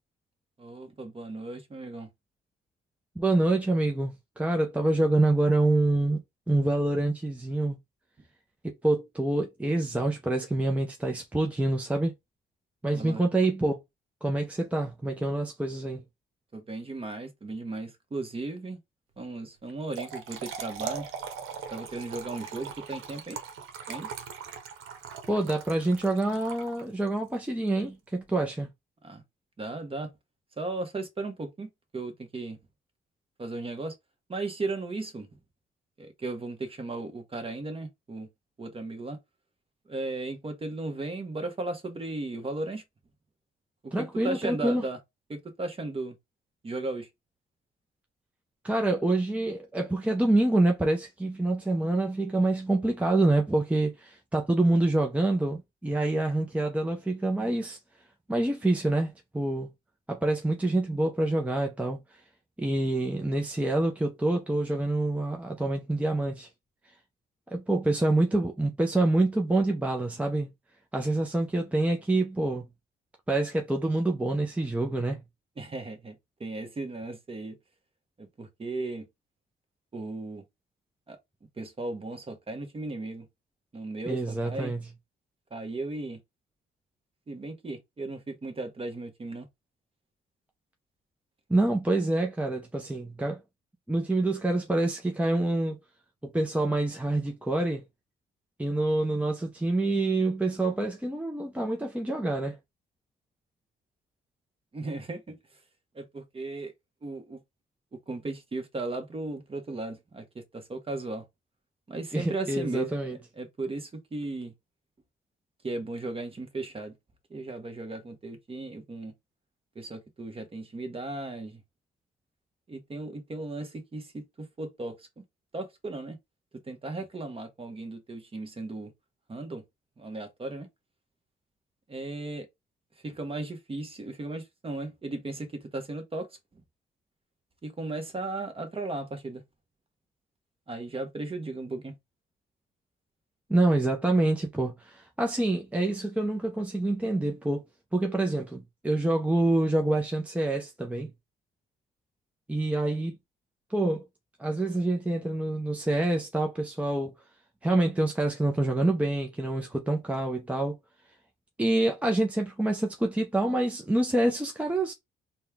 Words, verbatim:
Opa, boa noite, meu amigão. Boa noite, amigo. Cara, eu tava jogando agora um, um Valorantezinho e, pô, tô exausto. Parece que minha mente tá explodindo, sabe? Mas me Aham. conta aí, pô, como é que você tá? Como é que andam as coisas aí? Tô bem demais, tô bem demais. Inclusive, vamos, foi uma horinha que eu voltei de trabalho. Tava querendo jogar um jogo, tu tem tempo aí? Tem? Pô, dá pra gente jogar, jogar uma partidinha, hein? O que é que tu acha? Ah, dá, dá. Só, só espera um pouquinho, porque eu tenho que fazer um negócio. Mas tirando isso, é, que eu vou ter que chamar o, o cara ainda, né? O, o outro amigo lá. É, enquanto ele não vem, bora falar sobre o Valorant. O que que tu tá Tranquilo, achando da, tranquilo. da- o que que tu tá achando do- de jogar hoje? Cara, hoje é porque é domingo, né? Parece que final de semana fica mais complicado, né? Porque tá todo mundo jogando e aí a ranqueada ela fica mais, mais difícil, né? Tipo, aparece muita gente boa pra jogar e tal. E nesse elo que eu tô, eu tô jogando a- atualmente no diamante. Aí, pô, o pessoal é muito, um pessoal é muito bom de bala, sabe? A sensação que eu tenho é que, pô, parece que é todo mundo bom nesse jogo, né? Tem esse lance aí. É porque o, a- o pessoal bom só cai no time inimigo. No meu só vai, Exatamente. cai eu e. Se bem que eu não fico muito atrás do meu time, não. Não, pois é, cara. Tipo assim, ca- no time dos caras parece que cai um, o pessoal mais hardcore. E no, no nosso time o pessoal parece que não, não tá muito afim de jogar, né? É porque o, o, o competitivo tá lá pro, pro outro lado. Aqui tá só o casual. Mas sempre é assim mesmo. Exatamente. É, é por isso que, que é bom jogar em time fechado. Que já vai jogar com o teu time, com o pessoal que tu já tem intimidade. E tem, o- e tem um lance que se tu for tóxico, tóxico não, né? Tu tentar reclamar com alguém do teu time sendo random, aleatório, né? É, fica mais difícil, fica mais difícil não, é? Ele pensa que tu tá sendo tóxico e começa a, a trollar a partida. Aí já prejudica um pouquinho. Não, exatamente, pô. Assim, é isso que eu nunca consigo entender, pô. Porque, por exemplo, eu jogo, jogo bastante C S também. E aí, pô, às vezes a gente entra no, no C S e tal, o pessoal realmente tem uns caras que não estão jogando bem, que não escutam call e tal. E a gente sempre começa a discutir e tal, mas no C S os caras.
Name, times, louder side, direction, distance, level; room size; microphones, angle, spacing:
voice 1, 0.6-2.1 12.9-13.2 16.5-18.8 19.2-21.1 21.7-23.4 23.9-24.1 29.0-29.2 29.6-30.1 30.6-32.6 33.4-33.9 34.3-35.3 36.0-38.3 38.6-39.2 39.9-42.8 43.8-45.0 45.3-46.1 46.6-47.1 75.6-77.6 78.2-79.1 79.9-80.4 81.1-81.2 81.6-83.3 83.7-84.7 85.5-86.2 87.3-89.5 104.7-105.4 105.9-106.7 107.0-107.4 108.1-111.2 111.9-114.5 115.6-116.9 117.3-119.1 119.7-121.6 122.7-125.2 125.5-126.2 126.6-128.9 129.3-129.6 130.0-130.7 131.9-132.5 133.0-136.3 136.5-136.6 137.6-139.4 140.7-142.0, right 2 dB, 30° right, 1.2 m, -36 dB
voice 2, 3.2-6.2 6.5-7.8 8.6-12.1 12.8-13.8 14.2-16.0 25.3-28.7 43.9-44.8 48.6-57.8 58.3-59.7 60.1-62.0 62.6-66.5 67.5-70.5 70.9-72.6 73.3-75.2 84.1-84.8 91.5-93.4 93.9-95.8 96.2-97.8 98.6-102.5 112.1-113.2 143.5-147.6 147.9-151.1 152.5-153.2 153.7-154.0 154.4-157.1 157.6-160.8 161.6-164.9, right 2 dB, 5° right, 0.6 m, -26 dB
Trickle dribble / Fill (with liquid), 19.7-27.2, right 7 dB, 85° right, 0.9 m, -40 dB
4.1 x 2.3 x 3.5 m
cardioid pair, 90°, 20 cm